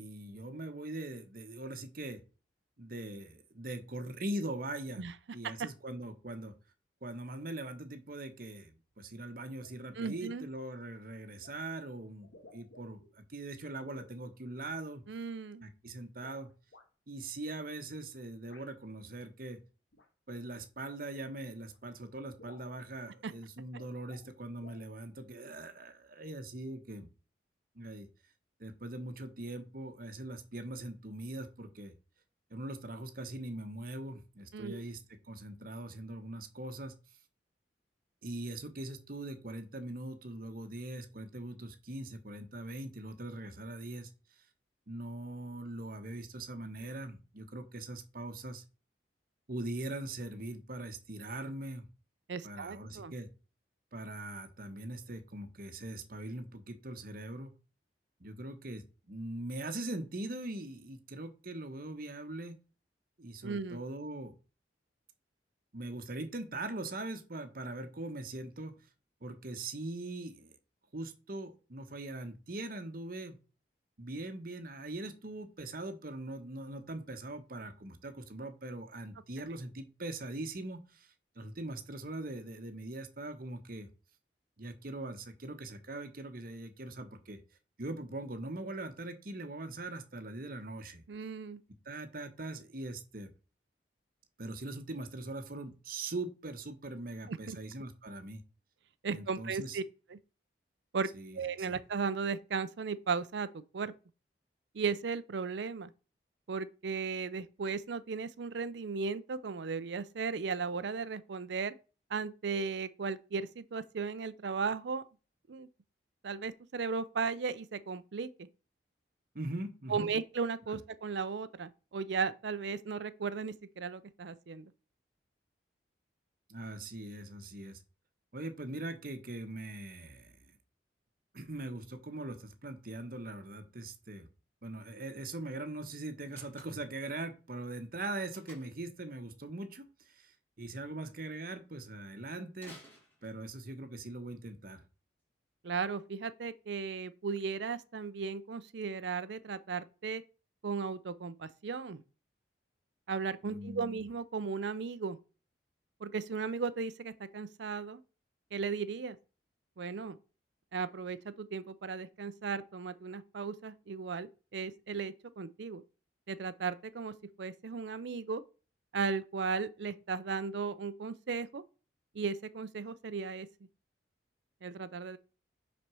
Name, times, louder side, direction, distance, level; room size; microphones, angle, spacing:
voice 1, 0.0-2.2 2.8-5.0 5.3-6.5 7.0-15.0 15.6-16.5 17.1-19.6 20.3-27.1 27.7-28.1 28.6-31.9 32.5-36.9 38.2-44.1 44.9-48.6 49.5-51.9 52.4-53.3 53.9-57.5 58.2-62.6 63.2-64.4 65.7-68.8 69.2-70.6 70.9-73.4 74.0-83.9 84.6-87.4 87.8-91.0 91.8-93.3 94.4-98.4 99.1-99.8 101.1-101.8 119.3-120.1 126.5-127.8 128.3-130.4 131.3-134.3 134.6-142.8 143.2-144.8 153.4-154.0, right 2 dB, 50° right, 1.0 m, -41 dB
sound 1, 8.9-9.0 9.6-9.7 10.0-10.4 11.4-11.5 12.2-13.1 13.8-14.2 16.1-16.9 18.5-18.7 19.9-20.1 21.3-21.4 21.7-21.8 22.0-22.1 22.4-22.8 23.6-24.3 24.6-24.8, left 2 dB, 90° left, 1.7 m, -56 dB
voice 2, 9.9-10.4 15.1-15.6 23.2-23.3 34.5-34.8 52.3-53.1 63.4-63.8 91.1-91.6 97.3-97.6 99.0-99.8 100.1-100.2 100.9-101.1 101.3-103.9 104.7-105.9 106.5-111.7 112.1-115.0 115.5-115.7 116.2-118.5 119.9-124.7 145.6-150.2 150.6-152.0 153.1-155.2 156.0-158.0 158.5-159.2 159.8-160.2 160.7-165.8 166.3-168.4 168.9-171.6 172.1-173.5 174.6-175.2, right 5 dB, 70° right, 0.5 m, -36 dB
Slam, 136.3-137.0 138.3-138.9 142.5-143.6, equal, 10° left, 2.4 m, -55 dB
6.0 x 4.3 x 6.1 m
head